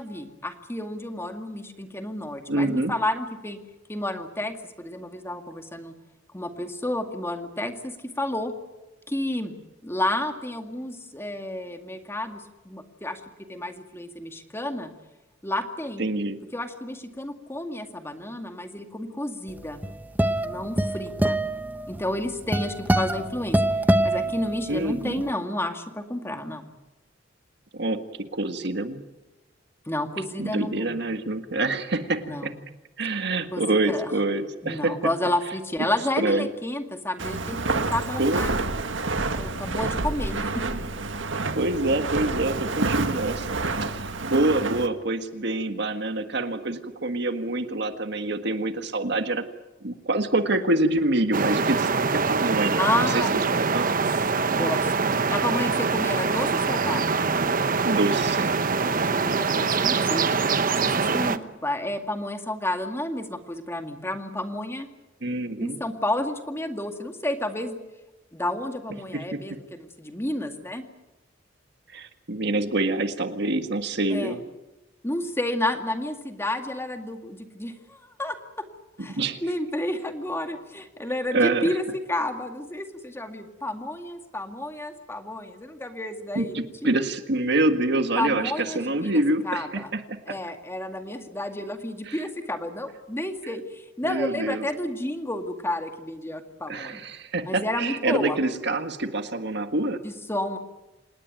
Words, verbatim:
vi. Aqui onde eu moro, no Michigan, que é no norte. Mas uhum. me falaram que quem, quem mora no Texas, por exemplo, uma vez eu estava conversando com uma pessoa que mora no Texas, que falou que lá tem alguns é, mercados, acho que porque tem mais influência mexicana, lá tem. Entendi. Porque eu acho que o mexicano come essa banana, mas ele come cozida, não frita. Então eles têm, acho que por causa da influência. Mas aqui no Michigan uhum. não tem, não. Não acho para comprar, não. Oh, que cozida. Não, cozida não. Doideira, né? Nunca. Não. Cozida. Pois, pois. Não, gosto dela fritinha. Ela já é melequenta, sabe? Tem que botar com ela boa de comer. Pois é, pois é. Boa, boa. Pois bem, banana. Cara, uma coisa que eu comia muito lá também, e eu tenho muita saudade, era quase qualquer coisa de milho, mas o que destaca é pamonha. Ah, não sei se vocês gostam. A pamonha que você comia era doce ou salgada? Doce. É, pamonha salgada não é a mesma coisa pra mim. Pra pamonha, uhum. em São Paulo a gente comia doce. Não sei, talvez da onde a pamonha é mesmo, que é de Minas, né? Minas, Goiás, talvez, não sei. É, né? Não sei, na, na minha cidade ela era do... De, de... Lembrei agora, ela era de Piracicaba. Não sei se você já viu. Pamonhas, pamonhas, pamonhas. Você nunca viu esse daí? De Piracicaba. Meu Deus, olha, pamonhas, eu acho que essa eu não vi, viu? É, era na minha cidade, ela vinha de Piracicaba. Não, nem sei. Não, Meu eu lembro Deus. até do jingle do cara que vendia pamonha. Mas era muito boa. Era daqueles carros que passavam na rua? De som.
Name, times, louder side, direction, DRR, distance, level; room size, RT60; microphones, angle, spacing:
voice 1, 0.0-3.6 3.9-6.0 6.3-8.5 9.1-9.6 9.8-13.2 13.5-14.9 15.4-16.1 16.5-19.8 20.4-21.4 21.9-23.6 24.0-26.7 29.9-31.0 32.3-32.6 33.5-34.1 34.6-38.5 39.3-40.7 43.6-43.9 52.8-54.0 54.3-57.2 58.8-64.9 65.6-67.8 68.3-70.8 74.1-74.4 75.0-78.6 79.0-81.8 82.1-86.9 88.2-89.9 90.3-97.0 97.5-98.4 100.0-100.6, left 1 dB, 15° left, 6 dB, 2.1 m, -31 dB
voice 2, 2.5-2.9 16.0-16.4 24.7-25.2 27.7-28.1 28.3-29.0 30.4-32.5 33.0-35.0 36.2-36.5 38.2-38.5 41.6-49.4 49.8-53.9 57.8-58.7 65.2-65.8 69.1-69.4 71.9-74.4 79.2-79.4 81.3-81.7 86.4-90.4 92.1-92.2 94.0-94.7 96.7-100.0, right 2 dB, 60° right, 8 dB, 1.7 m, -26 dB
sound 1, 19.6-25.0, right 1 dB, 10° right, 0.9 m, -25 dB
Walk footsteps, 37.2-44.9, right 3 dB, 80° right, 1.7 m, -28 dB
sound 2, 51.3-61.4, right 4 dB, 45° right, 1.0 m, -24 dB
26.5 x 20.0 x 9.2 m, 1.1 s
head